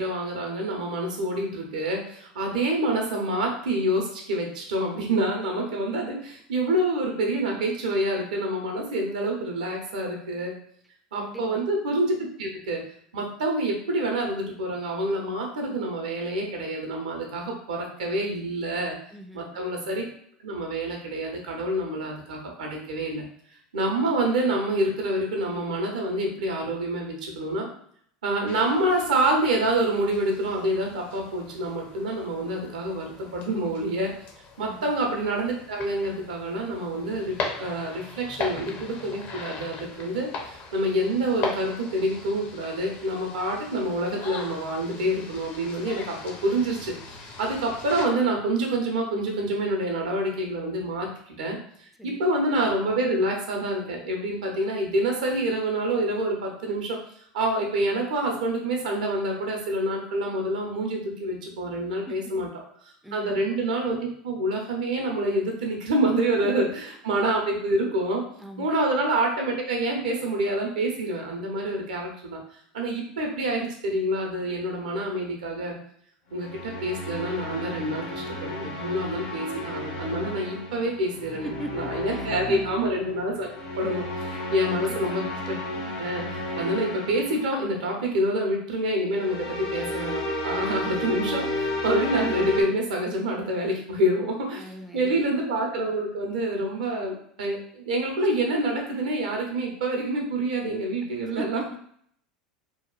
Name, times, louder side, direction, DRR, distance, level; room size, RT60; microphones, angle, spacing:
voice 1, 0.0-10.5 11.1-12.8 13.1-19.0 19.3-20.1 20.4-23.2 23.7-27.7 28.2-34.1 34.6-57.0 57.3-62.5 63.1-68.2 68.6-72.4 72.7-75.8 76.3-85.6 86.0-94.6 94.9-101.6, right 1 dB, 80° right, 1 dB, 0.7 m, -27 dB
voice 2, 11.1-11.6 19.1-19.6 34.6-34.9 52.0-52.2 62.1-62.3 63.0-63.4 68.4-68.7 81.4-82.7 84.3-85.2 94.5-95.3 101.2-101.8, right 1 dB, ahead, 4 dB, 0.3 m, -40 dB
sound 1, 28.5-48.1, left 3 dB, 50° left, 0.5 m, -40 dB
sound 2, 76.3-88.3 89.1-92.6, left 1 dB, 70° left, 1.3 m, -33 dB
2.8 x 2.2 x 2.3 m, 0.64 s
hypercardioid pair, 85°, 4 cm